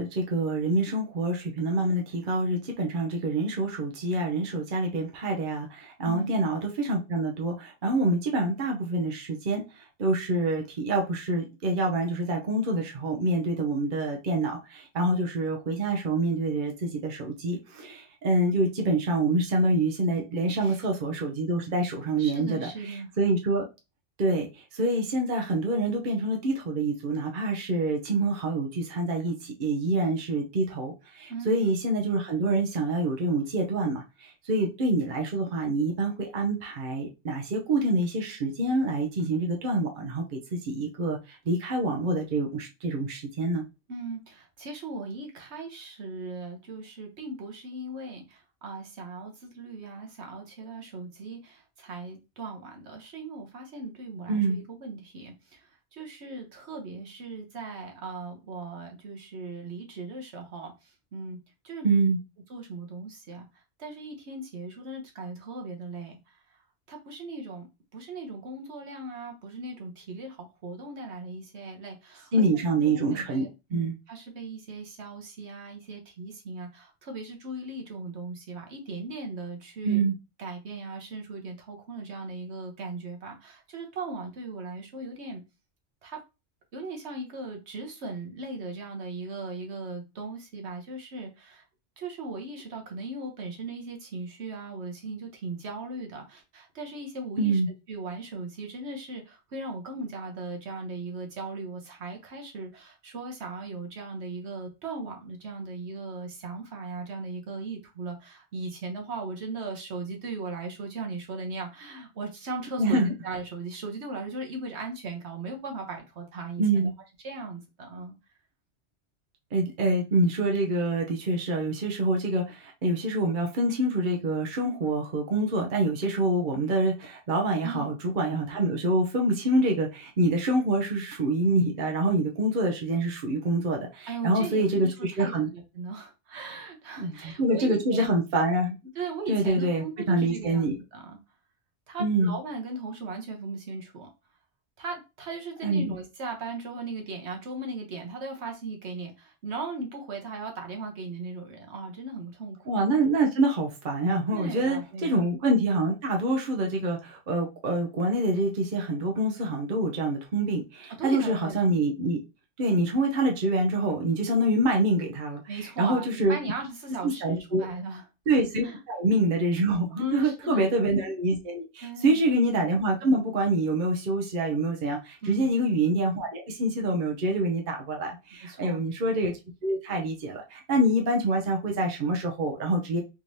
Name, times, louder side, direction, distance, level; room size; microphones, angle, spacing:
voice 1, 0.0-9.6 10.0-23.6 24.2-24.5 24.7-43.6 54.3-54.6 61.8-62.2 72.3-73.5 73.7-73.9 79.8-80.1 97.4-97.7 112.8-113.1 116.6-116.9 119.5-135.5 137.0-138.8 139.3-140.8 142.0-142.4 145.6-145.9 152.7-162.2 162.6-166.4 167.0-167.6 168.3-179.3 179.6-183.0, right 2 dB, 50° right, 0.8 m, -26 dB
voice 2, 6.0-6.4 20.5-20.8 22.2-23.1 31.3-31.6 43.9-60.7 61.1-61.4 61.6-61.9 62.5-63.5 63.8-66.2 66.9-67.7 67.9-72.3 72.8-80.0 80.4-85.4 86.0-86.2 86.7-91.6 92.0-97.6 97.9-116.9 117.2-118.1 127.6-127.9 134.1-138.1 138.9-141.2 141.9-144.1 144.8-152.6 154.3-155.2 161.0-161.7 165.5-168.0 168.6-168.8 169.9-170.7 171.8-172.2 175.2-175.5 178.4-178.8, right 3 dB, 75° right, 1.2 m, -38 dB
3.6 x 3.1 x 2.6 m
omnidirectional pair, 1.2 m